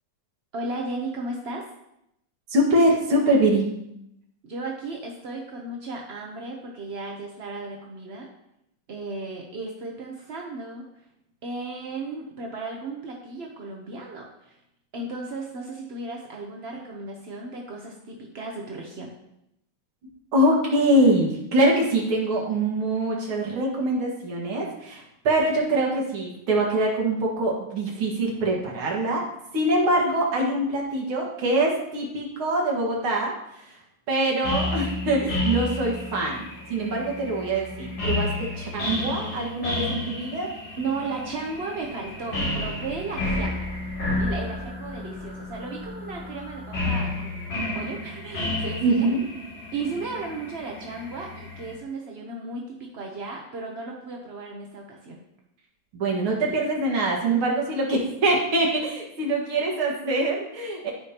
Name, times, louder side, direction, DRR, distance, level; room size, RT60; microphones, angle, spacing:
voice 1, 0.5-1.7 4.4-8.3 8.9-10.9 11.4-14.6 14.9-19.1 40.8-43.5 44.2-49.1 49.7-55.2, right 3 dB, 65° right, 0 dB, 0.6 m, -35 dB
voice 2, 2.5-3.7 20.3-29.3 29.5-33.8 34.1-40.5 48.8-49.2 55.9-60.9, right 1 dB, 85° right, -2 dB, 2.6 m, -24 dB
sound 1, 34.4-51.7, left 2 dB, 65° left, 3.3 m, -31 dB
13.0 x 5.1 x 2.9 m, 0.80 s
omnidirectional pair, 2.3 m